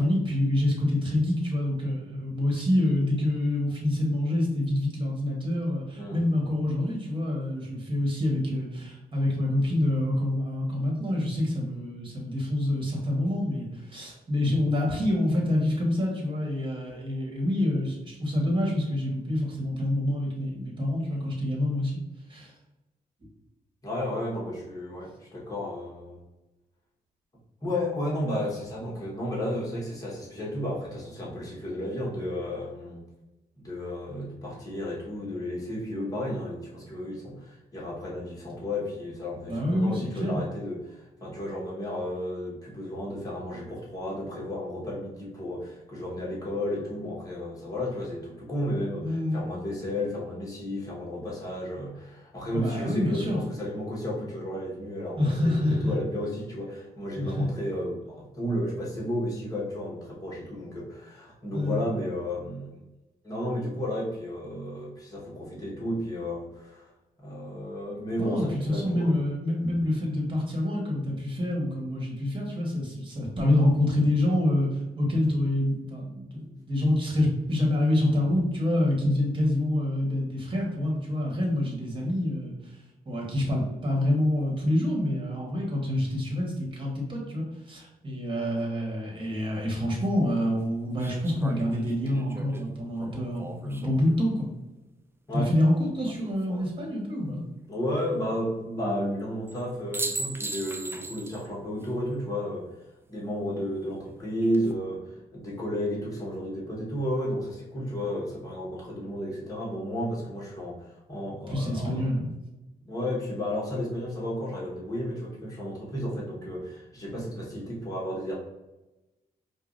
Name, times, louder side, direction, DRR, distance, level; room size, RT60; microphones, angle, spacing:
voice 1, 0.0-22.0 22.3-22.5 39.5-40.4 49.0-49.4 52.5-53.4 55.2-55.9 57.1-57.4 61.5-61.9 68.2-82.8 83.0-94.4 95.3-97.4 111.5-112.3, left 1 dB, 30° right, -2 dB, 1.5 m, -27 dB
voice 2, 23.8-26.2 27.6-33.0 33.6-62.8 63.2-66.9 67.2-69.2 95.3-95.5 97.7-112.1 112.8-118.3, left 1 dB, 20° left, -6 dB, 1.4 m, -33 dB
sound 1, 89.5-89.6 91.0-94.2 96.0-96.7 99.5-99.6 99.9-101.5 101.8-101.9 104.2-104.7, right 2 dB, 15° right, 0.3 m, -38 dB
4.8 x 2.4 x 2.6 m, 1.0 s
cardioid pair, 75°, 17 cm